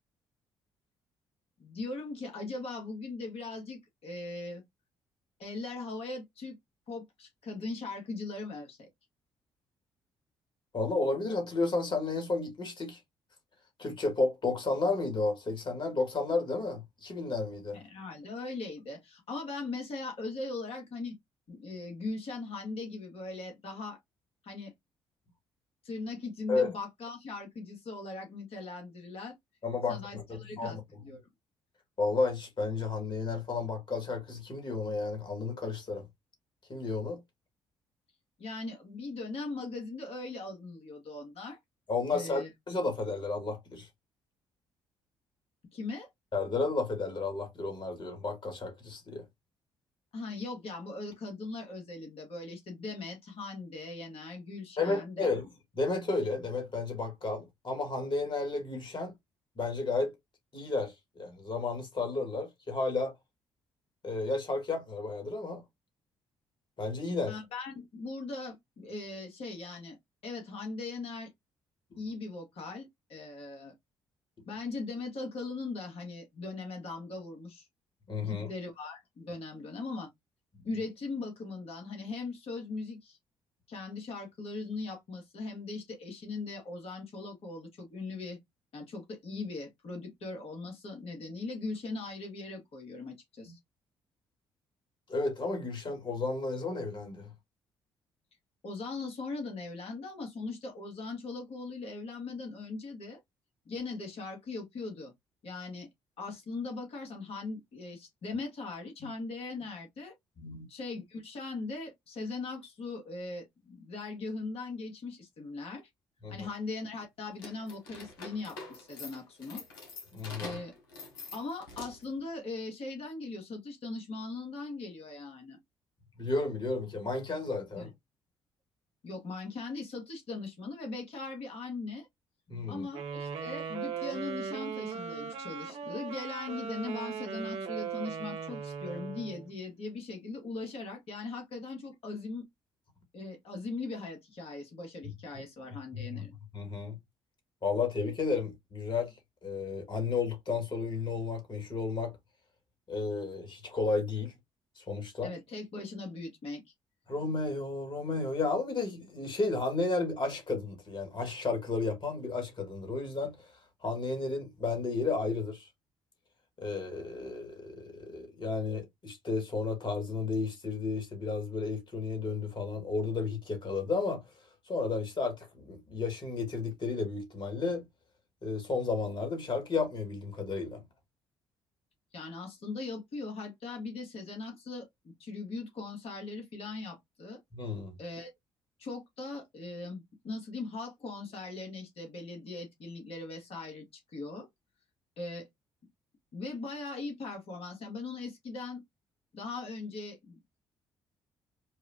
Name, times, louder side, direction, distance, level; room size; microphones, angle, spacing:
voice 1, 1.6-4.6 5.4-6.6 6.9-8.9 17.7-21.2 21.5-24.0 24.4-24.7 25.8-29.3 29.9-31.2 38.4-41.6 42.1-42.5 45.7-46.1 50.1-55.3 67.3-70.0 70.2-71.3 72.0-73.7 74.5-77.7 78.2-80.1 80.6-83.2 83.7-88.4 88.7-93.6 98.6-103.2 103.7-105.1 105.4-105.9 106.2-110.1 110.7-115.9 116.3-119.6 120.4-120.7 121.3-125.6 127.8-127.9 129.0-132.1 132.7-142.5 143.1-146.3 155.2-156.6 182.1-187.4 188.0-188.3 188.8-194.5 195.2-195.5 196.3-198.8 199.3-200.6, left 3 dB, 60° left, 2.0 m, -40 dB
voice 2, 10.7-13.0 13.8-17.8 26.5-26.7 29.6-30.8 32.0-36.1 36.7-37.2 41.9-43.9 46.3-49.2 54.8-55.5 55.7-59.1 59.6-60.1 60.5-63.1 64.0-65.6 66.8-67.4 78.1-78.5 80.5-80.6 95.1-97.3 109.0-109.1 110.4-110.7 116.2-116.5 120.1-120.6 126.2-127.9 132.5-132.9 145.9-146.2 146.5-147.0 147.6-149.1 149.4-152.2 152.9-154.3 154.8-155.4 157.1-163.5 163.8-165.7 166.6-174.2 174.7-177.9 178.4-180.8 187.5-187.9, left 3 dB, 45° left, 2.3 m, -32 dB
sound 1, 117.3-122.2, left 3 dB, 90° left, 1.0 m, -46 dB
Sax Tenor - D minor, 132.9-139.5, right 6 dB, 65° right, 1.1 m, -38 dB
4.7 x 2.5 x 2.9 m
hypercardioid pair, 50°, 11 cm